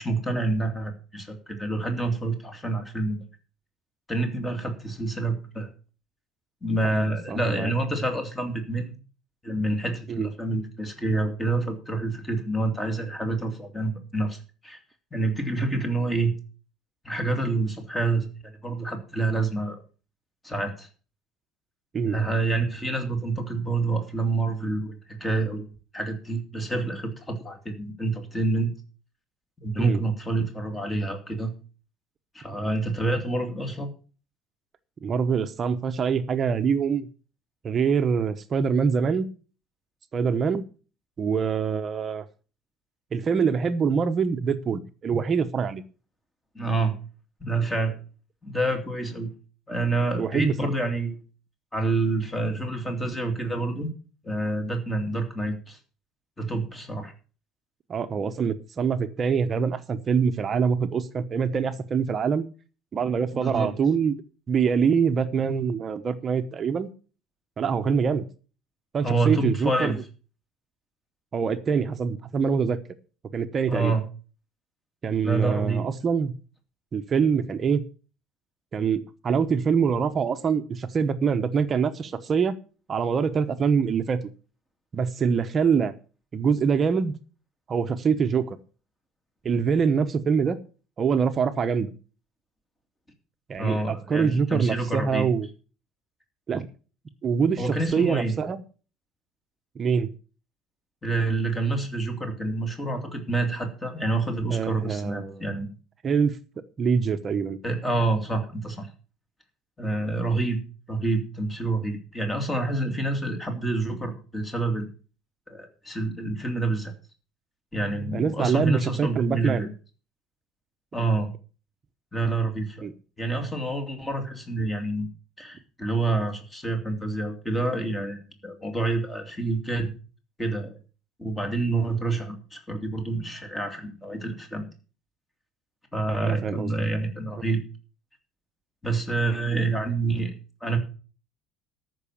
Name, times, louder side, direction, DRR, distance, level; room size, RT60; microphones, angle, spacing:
voice 1, 0.0-3.3 4.1-5.7 6.6-9.0 9.4-14.8 15.1-16.3 17.0-19.8 20.4-20.9 22.0-25.7 25.9-28.8 29.6-31.5 32.3-33.9 46.5-46.9 47.4-48.0 48.4-49.3 49.7-51.2 51.7-53.9 54.2-55.8 56.4-57.1 63.3-63.7 69.0-70.0 73.7-74.0 75.2-75.8 93.5-95.3 97.6-98.3 101.0-105.7 107.6-108.9 109.8-110.6 110.9-114.9 115.5-116.9 117.7-119.7 120.9-121.3 122.1-122.9 123.2-125.1 125.4-129.9 130.4-130.7 131.2-134.7 135.9-137.6 138.8-140.3 140.6-140.8, right 2 dB, 10° left, 5 dB, 2.5 m, -27 dB
voice 2, 7.3-7.7 10.1-10.3 21.9-22.2 29.8-30.0 35.0-37.1 37.6-39.3 40.1-40.7 41.2-42.2 43.1-45.8 50.1-50.5 57.9-62.5 62.9-64.2 64.5-66.9 67.6-68.2 68.9-69.9 71.3-72.8 73.3-73.9 75.0-76.3 76.9-77.8 78.7-82.5 82.9-84.2 84.9-85.9 86.3-87.1 87.7-88.6 89.4-90.6 91.0-91.9 93.5-95.5 96.5-96.7 97.2-98.6 99.8-100.1 104.5-105.4 106.0-106.3 106.8-107.6 118.1-119.7 122.8-122.9 136.2-136.8 139.5-139.6, right 6 dB, 30° right, 9 dB, 0.9 m, -24 dB
13.5 x 6.2 x 7.2 m, 0.38 s
cardioid pair, 145°, 0 cm